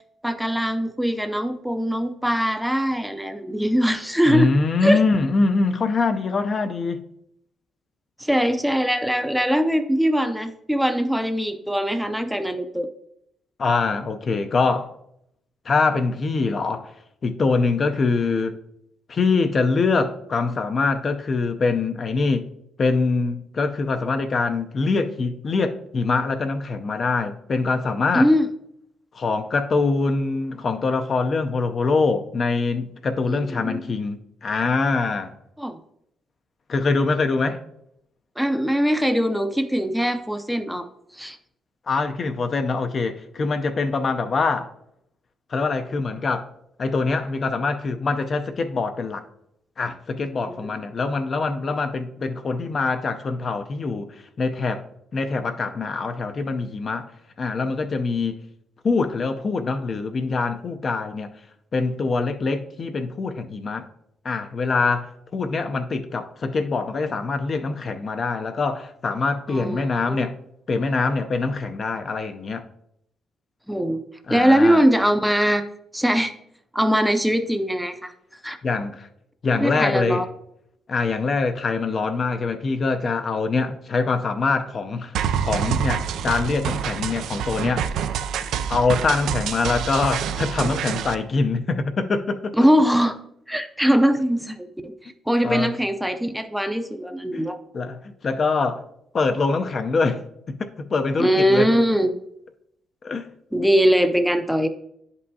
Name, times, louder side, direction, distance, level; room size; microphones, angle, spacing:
voice 1, 0.2-4.5 4.8-5.0 8.2-12.9 28.1-28.5 33.4-33.8 35.6-35.8 38.4-40.9 41.1-41.4 50.5-50.8 69.5-70.3 73.7-74.0 74.3-75.6 75.9-76.3 76.7-78.1 78.4-78.6 79.6-80.2 92.5-93.2 93.5-97.6 101.2-102.1 103.5-104.7, equal, ahead, 0.5 m, -21 dB
voice 2, 4.3-7.0 13.6-14.9 15.7-16.9 17.2-18.6 19.1-22.5 22.8-28.3 29.1-35.3 36.7-37.6 41.9-44.7 45.5-46.5 46.8-49.2 49.8-54.8 55.1-57.1 57.4-58.4 58.8-61.3 61.7-63.9 64.2-70.4 70.7-72.7 74.3-74.8 78.6-79.1 79.4-80.2 80.9-85.1 85.4-87.9 88.7-92.5 95.4-95.7 97.3-97.4 97.7-98.8 99.1-101.7 103.0-103.3, left 4 dB, 45° left, 0.5 m, -24 dB
sound 1, 85.1-91.1, right 8 dB, 80° right, 0.4 m, -27 dB
9.9 x 5.4 x 2.7 m
cardioid pair, 90°, 0 cm